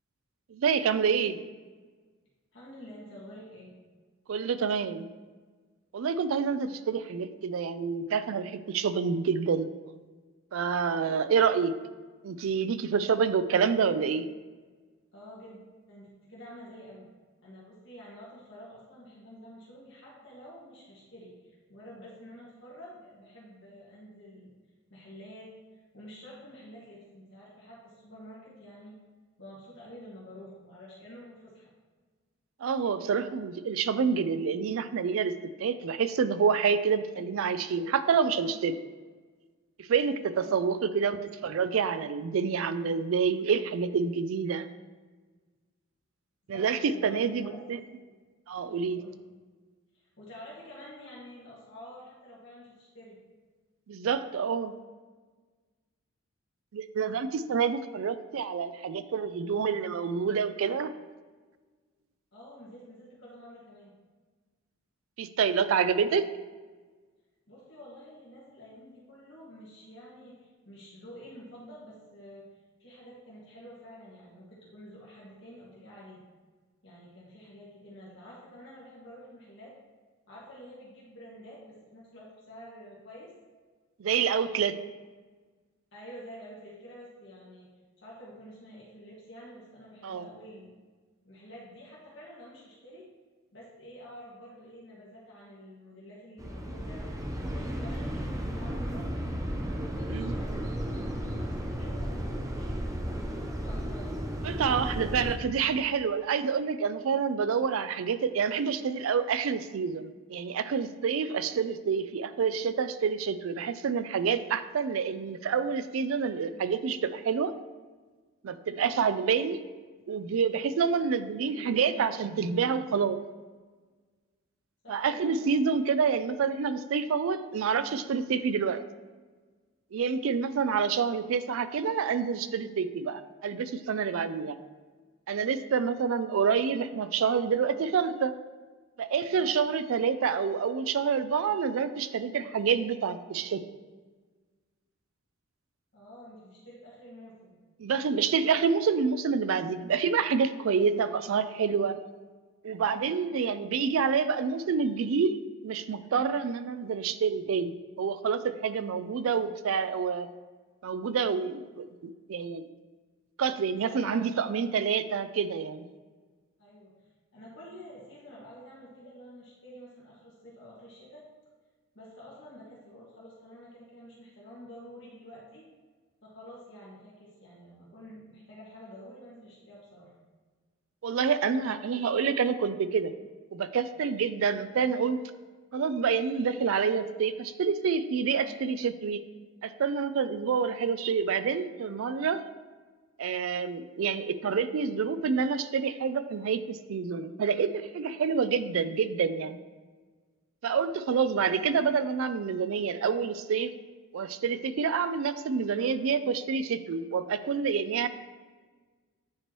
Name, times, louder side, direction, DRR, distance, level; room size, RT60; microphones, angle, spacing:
voice 1, 0.5-1.4 4.3-5.1 5.9-9.7 10.5-11.7 12.2-14.3 32.6-35.3 35.6-38.7 39.8-44.7 46.5-47.8 48.5-49.0 53.9-54.8 56.7-60.9 65.2-66.3 84.0-84.8 90.0-90.3 100.1-100.3 104.4-117.5 118.4-119.6 120.1-123.2 124.9-128.8 129.9-134.6 135.3-138.3 139.0-143.6 147.8-152.0 152.6-155.4 155.6-160.3 160.8-162.6 163.4-165.9 181.0-183.1 183.5-185.2 185.7-189.2 189.6-192.4 193.2-199.6 200.6-203.7 204.1-208.1, right 6 dB, 80° right, 12 dB, 0.4 m, -27 dB
voice 2, 2.5-3.7 15.1-15.6 15.9-17.1 17.4-24.5 24.9-25.5 25.9-29.0 29.4-31.7 40.1-40.8 46.5-48.2 48.9-49.2 49.9-53.2 57.1-57.2 62.3-63.9 67.5-70.4 70.7-72.5 72.8-76.2 76.8-79.7 80.3-83.3 85.9-87.7 88.0-90.7 91.2-93.1 93.5-97.1 97.5-99.1 99.6-104.1 124.8-125.6 135.9-136.0 139.3-139.5 145.9-147.6 163.8-164.3 166.6-166.9 167.3-171.3 171.9-175.7 176.2-180.1, equal, 60° left, -6 dB, 1.9 m, -49 dB
sound 1, 96.4-105.4, equal, 15° right, 0.6 m, -34 dB
9.4 x 4.5 x 3.0 m, 1.4 s
head